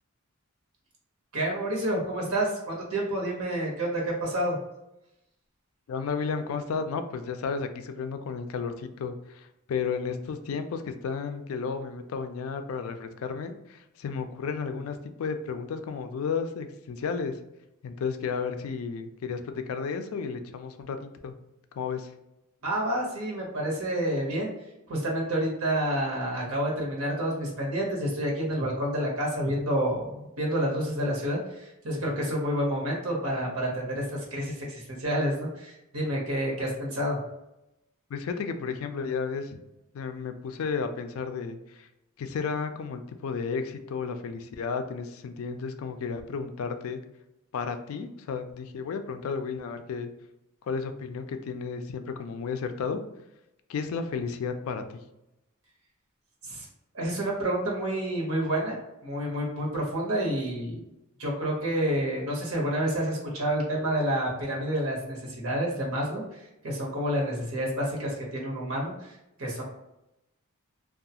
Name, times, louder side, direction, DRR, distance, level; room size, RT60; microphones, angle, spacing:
voice 1, 1.3-4.6 22.6-24.5 24.9-37.2 56.4-56.7 56.9-58.8 59.0-60.8 61.2-69.6, right 1 dB, 80° right, -2 dB, 1.0 m, -29 dB
voice 2, 5.9-17.4 17.8-21.3 21.7-22.1 36.6-36.7 38.1-39.6 39.9-41.9 42.2-47.0 47.5-50.1 50.7-53.0 53.7-55.0, left 5 dB, 70° left, 8 dB, 0.3 m, -33 dB
2.3 x 2.3 x 2.7 m, 0.88 s
head